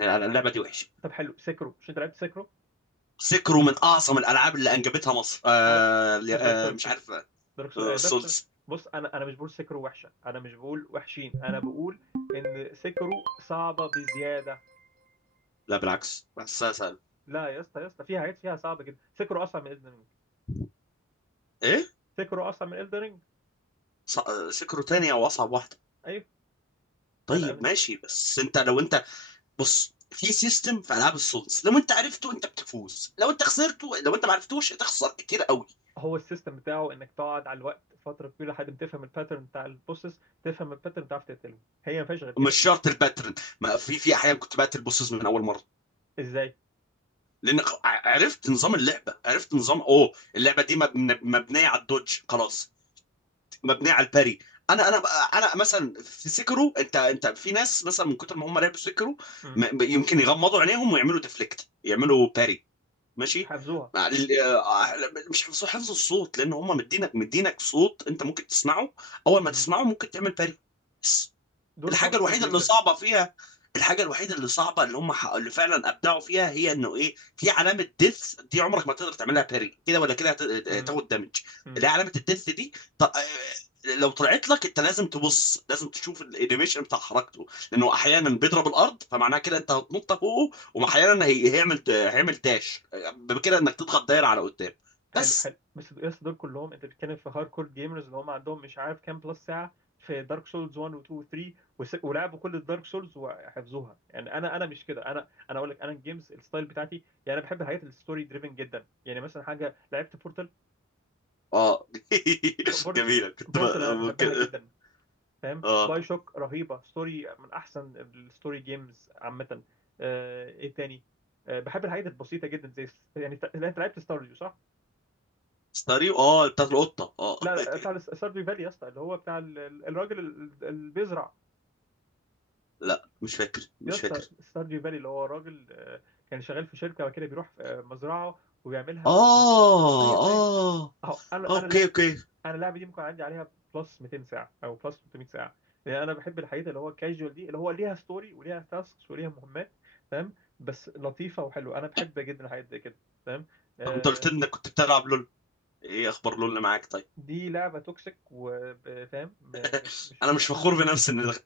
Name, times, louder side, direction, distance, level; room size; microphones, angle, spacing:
voice 1, 0.0-0.8 3.2-7.2 7.8-8.4 15.7-17.0 20.5-20.7 21.6-21.9 24.1-25.7 27.3-29.3 29.6-29.9 30.1-32.4 32.7-35.6 42.4-45.6 47.4-52.6 53.6-54.3 54.7-61.5 61.8-62.6 63.2-63.4 63.9-70.5 71.0-71.3 71.9-73.3 73.7-87.2 87.5-94.7 95.1-95.4 111.5-111.8 112.1-114.5 115.6-115.9 125.9-127.6 132.8-134.0 139.0-140.9 141.5-142.2 154.0-154.5 154.8-155.2 155.8-157.0 159.6-161.4, left 2 dB, 20° left, 0.5 m, -24 dB
voice 2, 1.0-2.5 5.7-5.8 6.3-6.9 7.6-8.3 8.7-12.0 12.3-14.6 17.3-20.0 22.2-23.2 26.0-26.2 27.3-27.6 36.0-37.8 38.1-40.2 40.4-41.6 41.8-42.5 46.2-46.5 59.4-59.6 63.4-63.9 69.5-69.6 71.8-72.7 80.7-80.9 81.7-81.8 95.1-99.7 100.0-101.5 101.8-107.0 107.3-110.5 112.7-113.0 113.5-114.6 115.4-118.9 119.2-119.6 120.0-121.0 121.5-124.5 127.4-131.3 133.9-134.2 134.5-136.0 136.3-138.4 138.6-139.4 140.0-140.4 141.0-141.8 142.4-143.5 143.7-145.5 145.9-150.3 150.6-152.9 153.3-153.4 153.8-154.3 156.3-156.4 157.2-159.7, right 1 dB, 15° right, 0.7 m, -35 dB
sound 1, 11.3-11.8 12.1-12.6 13.0-13.4 13.8-14.6, right 4 dB, 40° right, 0.4 m, -33 dB
4.6 x 2.3 x 4.3 m
head